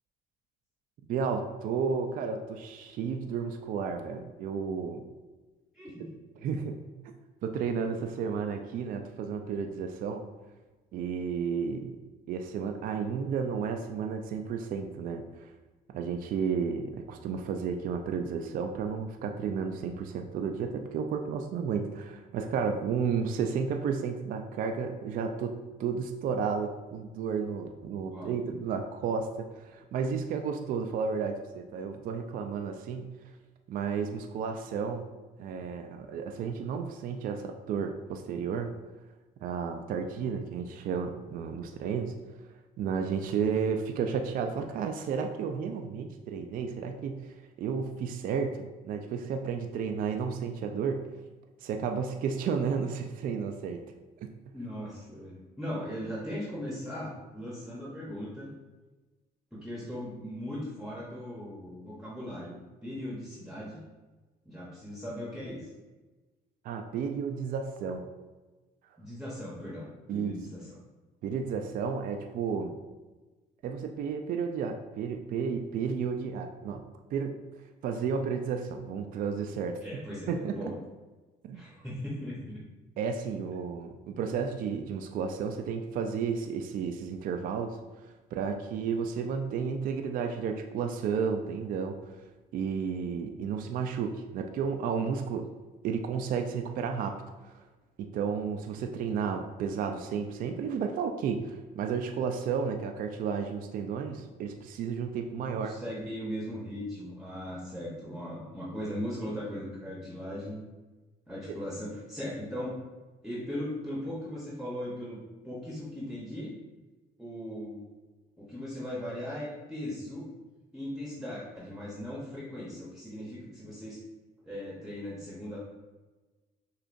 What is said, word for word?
Bial, tô, cara, eu tô cheio de dor muscular, velho. Eu tô treinando essa semana aqui, né? Tô fazendo periodização e, e essa semana ainda não é a semana de cem por cento, né? A gente né, costuma fazer aqui uma periodização para não ficar treinando cem por cento todo dia, até porque o corpo nosso não aguenta. Mas, cara, com sessenta por cento da carga, já tô todo estourado, com dor no, no Uau. peito, na costa. Mas isso que é gostoso, falar a verdade pra você, tá? Eu tô reclamando assim. Mas musculação, é, se a gente não sente essa dor posterior, a tardia, né, que a gente chama no- nos treinos, né, a gente fica chateado, fala, cara, será que eu realmente treinei? Será que eu fiz certo? Né? Depois que você aprende a treinar e não sente a dor, você acaba se questionando se treinou certo. Nossa, velho. Não, eu já tenho de começar lançando a pergunta, porque eu estou muito fora do vocabulário. Periodicidade, já preciso saber o que é isso. Ah, periodização. Dização, perdão. Isso. Periodização. Periodização é tipo, é você pe- periodiar, peri, peri- periodiar, não, per- fazer uma periodização, vamos trazer certo. É, pois é. Boa. É assim, o, o processo de, de musculação, você tem que fazer esse- esse- esses intervalos para que você mantenha a integridade de articulação, tendão e, e não se machuque, né? Porque o, o músculo, ele consegue se recuperar rápido. Então, se você treinar pesado sempre, sempre, ele vai estar ok. Mas a articulação, né, que é a cartilagem e os tendões, eles precisam de um tempo Não maior. seguem o mesmo ritmo. Ah, certo. Uma, uma coisa é músculo, outra coisa é cartilagem, articulação. Certo. Então, e pelo, pelo pouco que você falou e pelo pouquíssimo que entendi, o, o que você vai variar é peso e intensidade, mas não frequência, o que significa que se vocês é, treina de segunda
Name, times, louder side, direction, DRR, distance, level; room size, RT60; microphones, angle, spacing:
voice 1, 1.1-5.0 6.4-6.8 7.4-10.2 10.9-12.0 12.3-15.5 15.9-25.5 25.8-33.1 33.7-35.0 35.4-38.7 39.4-42.1 42.8-51.0 51.6-53.8 54.2-54.3 66.6-68.0 70.1-70.4 71.2-72.8 73.6-77.4 77.8-79.8 80.3-80.7 81.4-81.6 83.0-92.0 92.5-95.5 95.8-97.1 97.4-97.6 98.0-105.7 111.5-111.6, right 6 dB, 55° right, 5 dB, 0.4 m, -32 dB
voice 2, 5.7-6.1 28.1-28.3 54.5-58.5 59.5-63.8 64.5-65.7 69.0-70.8 79.8-80.7 81.5-82.6 105.5-110.6 111.3-112.7 113.2-116.5 117.2-117.8 118.4-120.3 120.7-124.0 124.4-125.6, equal, 5° right, -6 dB, 0.9 m, -38 dB
6.7 x 2.4 x 2.5 m, 1.2 s
cardioid pair, 110°, 17 cm